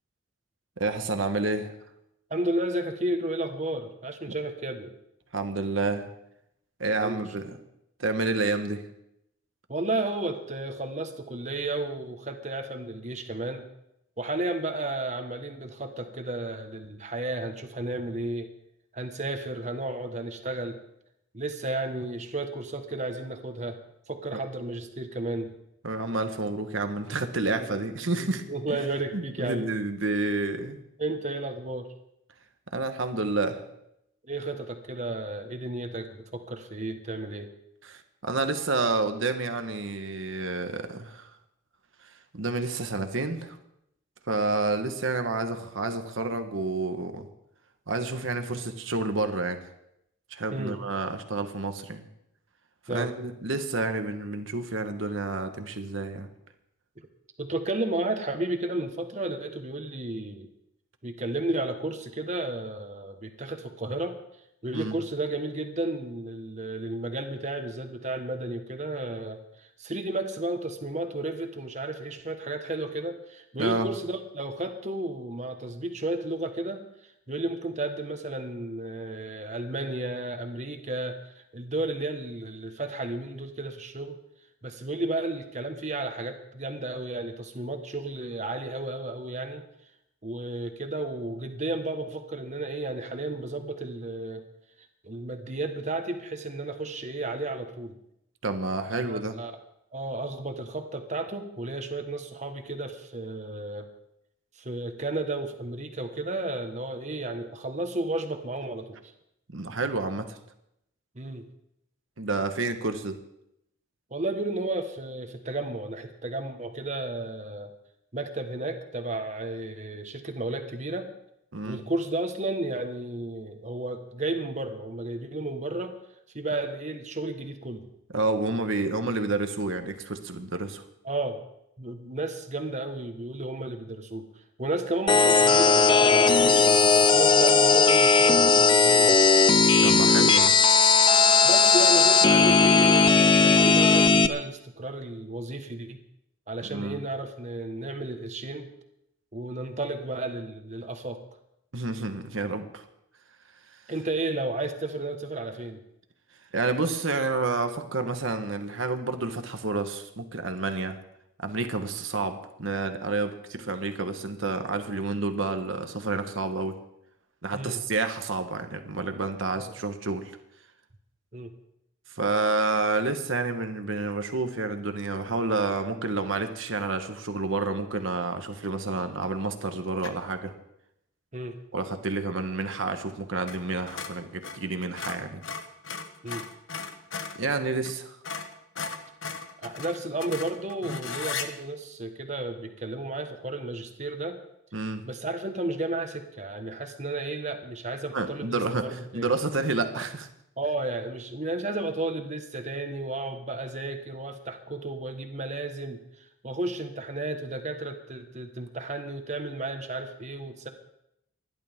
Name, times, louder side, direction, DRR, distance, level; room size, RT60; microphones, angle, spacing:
voice 1, 0.8-1.7 5.3-6.1 6.8-7.6 8.0-8.8 25.8-28.4 28.7-28.9 29.1-30.8 32.7-33.6 37.8-41.2 42.3-43.6 44.3-47.3 47.9-49.6 50.3-52.1 52.9-56.3 64.7-65.0 73.6-73.9 98.4-99.4 109.5-110.4 112.2-113.2 121.5-121.8 128.1-130.8 139.8-140.5 146.6-147.0 151.7-152.8 156.5-161.0 161.4-166.7 167.4-170.3 172.2-180.5 181.7-185.4 187.4-188.2 194.7-195.0 198.1-200.3, right 3 dB, 90° right, 7 dB, 1.3 m, -29 dB
voice 2, 2.3-4.9 7.0-7.3 9.7-13.7 14.2-18.5 18.9-20.8 21.3-23.8 24.1-25.5 27.5-27.7 28.2-29.7 31.0-31.9 34.3-37.5 50.5-50.8 52.9-53.1 57.4-60.5 61.0-64.1 64.6-76.8 77.3-84.2 84.6-89.6 90.2-94.4 95.0-97.9 98.9-99.6 99.9-103.9 104.6-109.0 111.1-111.5 114.1-117.7 118.1-121.1 121.6-125.9 126.3-127.9 131.0-131.4 131.8-134.3 134.6-139.2 141.4-146.0 146.5-148.7 149.3-151.2 153.9-155.8 167.5-167.8 169.6-169.7 171.3-171.5 181.3-181.6 186.2-186.4 189.6-194.4 195.0-199.3 200.6-210.7, right 2 dB, 35° right, 6 dB, 1.5 m, -33 dB
sound 1, 135.1-144.3, left 4 dB, 25° left, 0.5 m, -18 dB
sound 2, 180.0-180.3 183.4-183.6 183.9-187.4 187.8-188.0 188.2-191.5, left 5 dB, 85° left, 1.3 m, -36 dB
28.5 x 11.5 x 3.7 m, 0.79 s
head